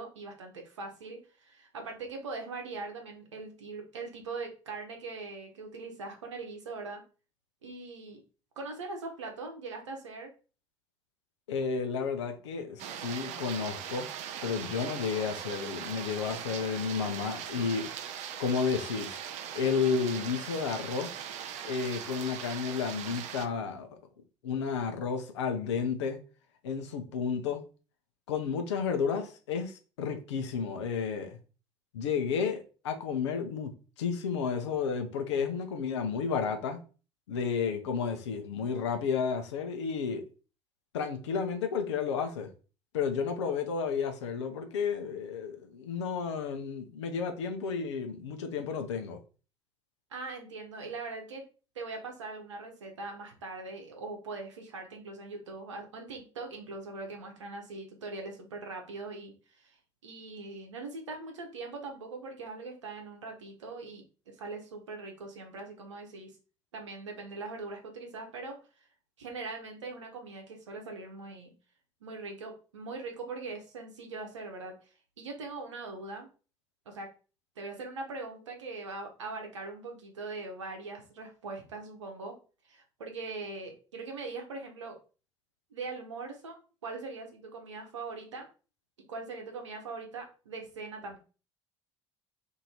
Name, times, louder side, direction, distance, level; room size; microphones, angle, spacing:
voice 1, 0.0-7.0 7.6-8.2 8.6-10.3 50.1-51.5 51.7-59.8 60.0-66.3 66.7-68.6 69.2-71.5 72.0-74.8 75.2-76.3 76.9-77.1 77.6-82.3 82.6-85.0 85.7-88.5 89.1-91.2, right 3 dB, 80° right, 0.9 m, -41 dB
voice 2, 11.5-14.1 14.4-17.9 18.4-19.2 19.5-21.2 21.6-23.9 24.4-26.2 26.6-27.6 28.3-31.4 31.9-36.8 37.3-40.2 40.9-42.5 42.9-49.2, left 6 dB, 75° left, 0.6 m, -32 dB
sound 1, 12.8-23.5, right 9 dB, 50° right, 0.5 m, -40 dB
2.8 x 2.7 x 4.3 m
figure-of-eight pair, 60°, 15 cm